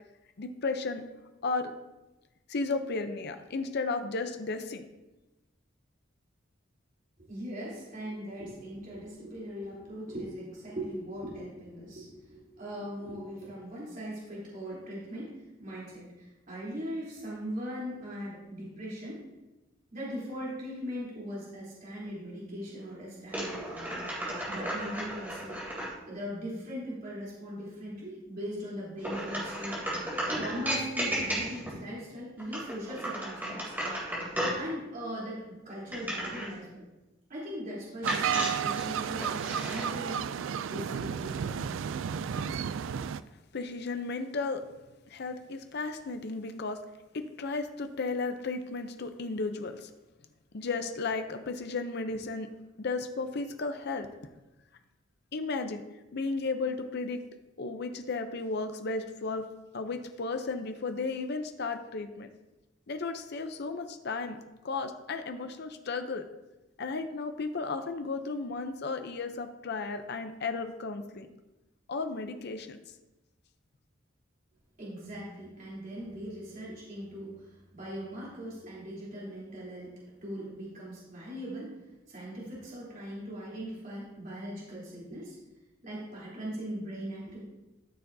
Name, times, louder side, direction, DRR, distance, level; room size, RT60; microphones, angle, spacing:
voice 1, 0.4-1.0 1.4-1.7 2.5-4.8 43.5-44.6 45.1-46.8 47.1-49.9 50.5-52.5 52.8-54.1 55.3-55.8 56.1-57.2 57.6-59.4 59.7-62.3 62.9-64.4 64.6-66.2 66.8-71.3 71.9-72.8, left 3 dB, 60° left, 7 dB, 0.6 m, -34 dB
voice 2, 7.3-19.2 19.9-24.0 24.5-25.6 26.0-30.1 30.3-33.7 34.5-36.9 37.3-40.2 40.7-41.8 74.8-81.8 82.1-85.4 85.8-87.4, equal, 45° right, -8 dB, 3.4 m, -40 dB
sound 1, 23.3-25.9 29.0-31.8 32.4-34.7 35.9-36.6 38.1-39.9, right 1 dB, 10° right, 3.0 m, -34 dB
sound 2, 38.0-43.2, right 7 dB, 75° right, 0.3 m, -32 dB
13.5 x 6.9 x 2.7 m, 1.0 s
head